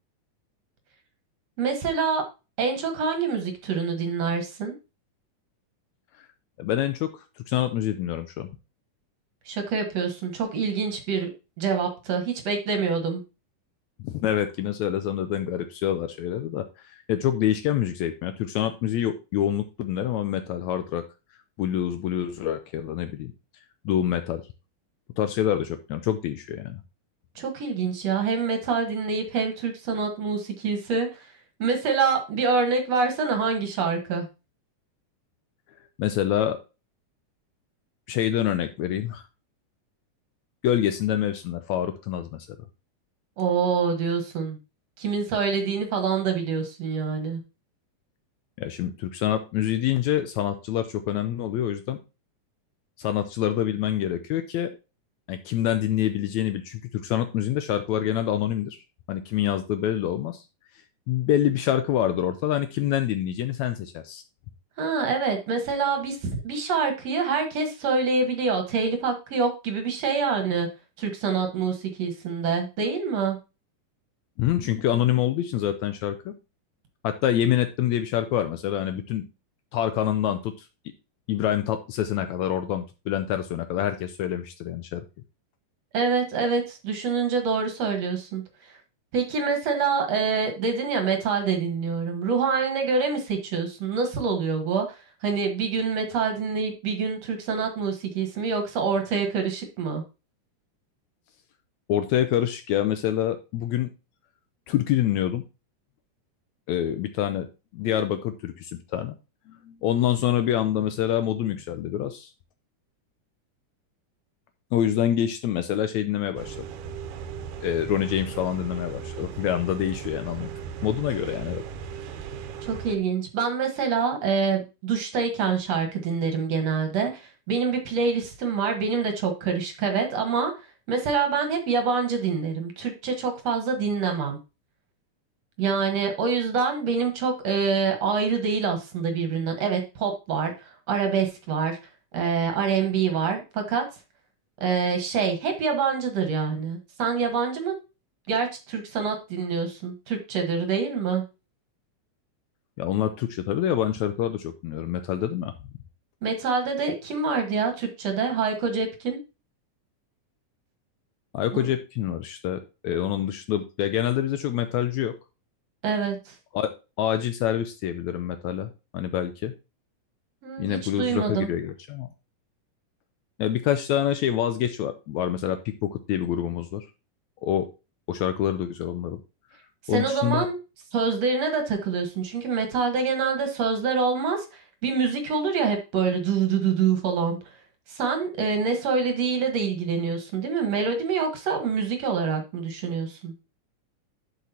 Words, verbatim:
Mesela en çok hangi müzik türünü dinlersin? Ben en çok Türk sanat müziği dinliyorum şu an. Şaka yapıyorsun. Çok ilginç bir cevaptı. Hiç beklemiyordum. Evet, kime söylesem zaten garipsiyorlar şeyleri de. Ya çok değişken müzik zevkim ya. Türk sanat müziği yo- yoğunluklu dinlerim ama metal, hard rock, blues, blues rock ya da ne bileyim doom metal. Bu tarz şeyler de çok dinliyorum. Çok değişiyor yani. Çok ilginç ya. Hem metal dinleyip hem Türk sanat musikisi. Mesela bir örnek versene hangi şarkı? Mesela şeyden örnek vereyim. Gölgesinde Mevsimler. Faruk Tınaz mesela. Oo diyorsun. Kimin söylediğini falan da biliyorsun yani. Ya şimdi Türk sanat müziği deyince sanatçılar çok önemli oluyor. O yüzden sanatçıları da bilmen gerekiyor ki yani kimden dinleyebileceğini bil. Çünkü Türk sanat müziğinde şarkılar genelde anonimdir. Hani kimin yazdığı belli olmaz. Belli bir şarkı vardır ortada. Hani kimden dinleyeceğini sen seçersin. Ha evet, mesela bir, bir şarkıyı herkes söyleyebiliyor. Telif hakkı yok gibi bir şey yani Türk sanat musikisinde, değil mi? Hı, çünkü anonim olduğu için zaten şarkı. Hatta Yemin Ettim diye bir şarkı var mesela. Hani bütün Tarkan'ından tut İ- İbrahim Tatlıses'ine kadar oradan tut Bülent Ersoy'una kadar herkes söylemiştir yani şarkıyı. Evet evet, düşününce doğru söylüyorsun. Peki mesela e, dedin ya metal de dinliyorum. Ruh haline göre mi seçiyorsun? Nasıl oluyor bu? Hani bir gün metal dinleyip bir gün Türk sanat musikisi mi, yoksa ortaya karışık mı? Ortaya karışık ya. Mesela bugün türkü dinliyordum. Ee, bir tane Diyarbakır türküsü bir tane. Ondan sonra bir anda mesela modum yükseldi biraz. O yüzden geçtim mesela şey dinlemeye başladım. Ee, Ronnie James falan dinlemeye başladım. Bir anda değişiyor yani anlık. Moduna göre yani. Evet. Çok ilginç. Ben mesela e, duştayken şarkı dinlerim genelde. Benim bir playlistim var. Benim de çok karışık, evet, ama mesela ben hep yabancı dinlerim. Türkçe çok fazla dinlemem. Yani o yüzden benim çok e, ayrı değil aslında birbirinden. Evet, pop var, arabesk var, e, R and B var. Fakat e, şey hep yabancıdır yani. Sen yabancı mı? Gerçi Türk sanat dinliyorsun. Türkçedir değil mi? Ya onlar Türkçe tabii de yabancı şarkılar da çok dinliyorum. Metal dedim ya. Metalde de kim vardı ya Türkçe'de? Hayko Cepkin. Ayko Cepkin var işte. Ee, onun dışında ya genelde bizde çok metalci yok. Evet. A- acil servis diyebilirim metale. Hani belki. Hmm, Yine hiç blues rock'a giriyor duymadım. gerçi ama. Ya birkaç tane şey vazgeç var. Var mesela Pickpocket diye bir grubumuz var. O o şarkıları da güzel onların. Sen Onun o dışında zaman sözlerine de takılıyorsun. Çünkü metalde genelde sözler olmaz. Bir müzik olur ya, hep böyle dı dı dı dı falan. Sen e, ne söylediğiyle de ilgileniyorsun değil mi? Melodi mi yoksa müzik olarak mı düşünüyorsun?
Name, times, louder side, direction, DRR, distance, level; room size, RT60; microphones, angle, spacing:
voice 1, 1.6-2.2 2.6-4.8 9.5-11.3 11.6-13.2 27.4-31.3 31.6-34.3 43.4-44.6 45.0-47.4 64.8-70.7 71.0-73.4 85.9-88.8 89.1-95.0 95.2-100.0 122.6-130.5 130.9-134.4 135.6-141.8 142.1-143.8 144.6-147.7 148.3-151.2 156.2-159.2 161.5-161.7 165.8-166.3 170.4-171.5 179.9-180.6 180.9-187.4 187.9-193.3, right 5 dB, 60° right, 5 dB, 2.3 m, -26 dB
voice 2, 6.6-8.5 14.0-21.0 21.6-23.3 23.9-24.4 25.2-26.8 36.0-36.6 38.1-39.2 40.6-42.6 48.6-52.0 53.0-54.7 55.3-58.8 59.1-60.4 61.1-64.2 74.4-76.4 77.0-79.3 79.7-80.7 81.3-85.0 101.9-103.9 104.7-105.4 106.7-107.5 107.7-109.2 109.5-112.3 114.7-116.7 117.6-120.5 120.8-121.6 152.8-155.5 161.3-165.2 166.5-166.7 167.0-169.5 170.6-172.1 173.4-176.9 177.4-177.7 178.1-179.2 179.9-180.5, left 11 dB, 80° left, 9 dB, 1.8 m, -26 dB
sound 1, 116.4-123.0, right 7 dB, 90° right, 2.4 m, -37 dB
11.0 x 6.1 x 2.8 m, 0.28 s
omnidirectional pair, 3.6 m